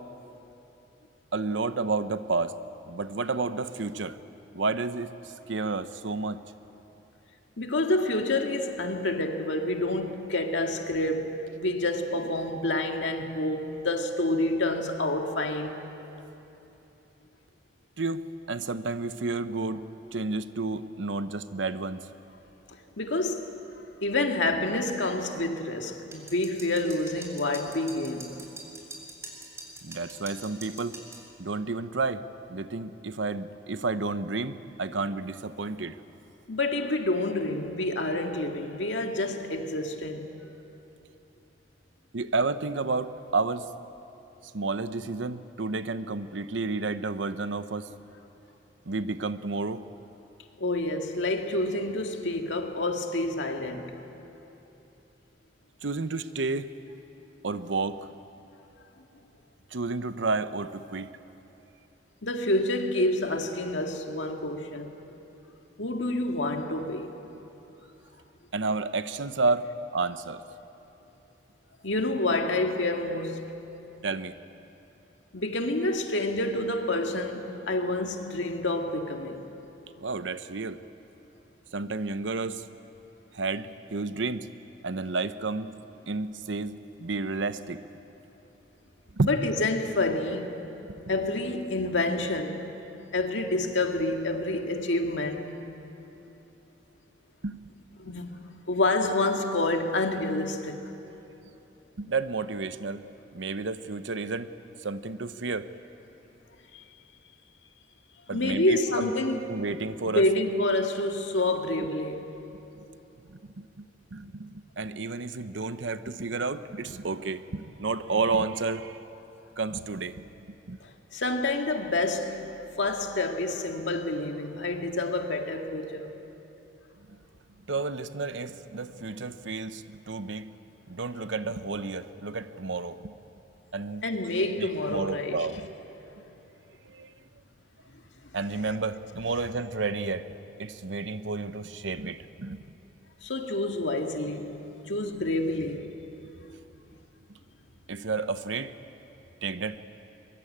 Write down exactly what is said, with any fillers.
a lot about the past, but what about the future? Why does it scare us so much? Because the future is unpredictable. We don't get a script, we just perform blind and hope the story turns out fine. True, and sometimes we fear good changes to not just bad ones. Because even happiness comes with risk. We fear losing what we gain. That's why some people don't even try. They think if I if I don't dream, I can't be disappointed. But if we don't dream, we aren't living, we are just existing. You ever think about our s- smallest decision today can completely rewrite the version of us we become tomorrow? Oh, yes, like choosing to speak up or stay silent. Choosing to stay or walk, choosing to try or to quit. The future keeps asking us one question: who do you want to be? And our actions are answers. You know what I fear most? Tell me. Becoming a stranger to the person I once dreamed of becoming. Wow, that's real. Sometimes younger us had huge dreams, and then life comes in says, be realistic. But isn't funny? Every invention, every discovery, every achievement was once called unrealistic. That motivational. Maybe the future isn't something to fear, but maybe Maybe it's it's something something waiting for us. waiting for us to soar bravely. And even if we don't have to figure out, it's okay. Not all answer comes today. Sometimes the best first step is simple believing I deserve a better future. To our listener, if the future feels too big, don't look at the whole year. Look at tomorrow and And make make tomorrow tomorrow bright. proud. And remember, tomorrow isn't ready yet. It's waiting for you to shape it. So choose wisely, choose bravely. If you are afraid, take that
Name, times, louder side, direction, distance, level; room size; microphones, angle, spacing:
voice 1, 1.3-2.5 2.9-4.2 4.5-5.1 5.5-6.4 18.0-22.0 29.8-31.0 31.4-36.0 42.1-43.7 44.5-47.9 48.9-49.8 55.8-56.7 57.4-58.2 59.7-61.1 68.5-69.7 69.9-70.4 74.0-74.3 80.0-80.8 81.7-82.6 83.3-84.5 84.8-85.8 86.1-87.8 89.2-89.3 90.8-91.1 97.4-97.6 102.0-103.0 103.3-104.5 104.8-105.7 108.3-109.1 109.5-110.2 112.8-112.9 113.3-113.9 114.1-119.1 119.6-120.2 120.7-120.8 127.7-130.6 130.9-133.1 133.7-134.0 134.6-135.7 136.9-137.1 138.3-142.6 147.9-148.7 149.4-149.8, right 3 dB, 90° right, 0.9 m, -31 dB
voice 2, 7.6-15.8 23.0-23.5 24.0-28.3 36.5-40.3 50.6-53.9 62.2-64.9 65.8-67.2 71.8-73.4 75.3-79.5 89.2-90.5 91.1-92.7 93.1-95.5 98.0-98.4 98.7-100.8 106.7-106.8 108.3-109.4 110.1-112.2 121.1-122.4 122.8-126.1 134.0-135.4 143.2-144.6 144.9-145.9, left 2 dB, 85° left, 2.0 m, -28 dB
sound 1, 26.1-31.3, right 2 dB, 15° right, 3.6 m, -44 dB
22.5 x 22.5 x 8.7 m
head